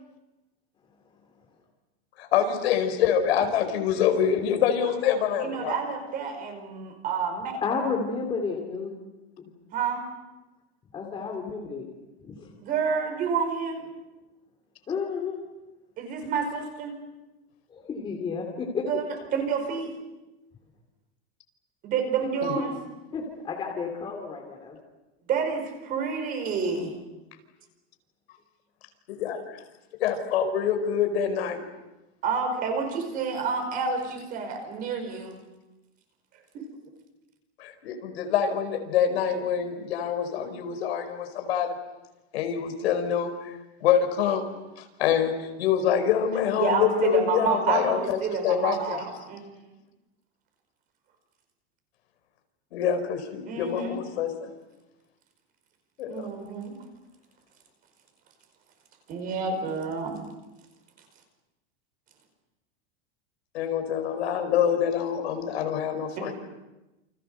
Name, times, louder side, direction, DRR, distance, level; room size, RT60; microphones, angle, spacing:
voice 1, 2.2-5.7 22.4-22.6 29.2-29.4 30.0-31.6 37.6-41.8 42.3-44.4 44.8-48.2 48.4-49.0 52.7-54.5 56.0-56.3 63.5-66.3, left 8 dB, 75° left, 6 dB, 5.1 m, -25 dB
voice 2, 5.3-7.6 9.7-10.1 12.6-13.8 16.0-16.9 18.9-19.0 19.3-19.9 21.8-22.7 25.3-26.9 32.2-35.4 36.5-36.6 46.6-49.4 53.5-54.0 56.1-56.8 59.1-60.2 66.2-66.3, right 5 dB, 25° right, 5 dB, 4.9 m, -29 dB
voice 3, 7.6-8.9 9.4-9.5 10.9-11.9 12.2-12.5 14.9-15.4 17.7-18.9 22.5-22.7 23.1-24.8 26.7-26.8, left 5 dB, 15° left, 1 dB, 2.8 m, -31 dB
29.0 x 27.5 x 6.8 m, 1.0 s
supercardioid pair, 180°, 32 cm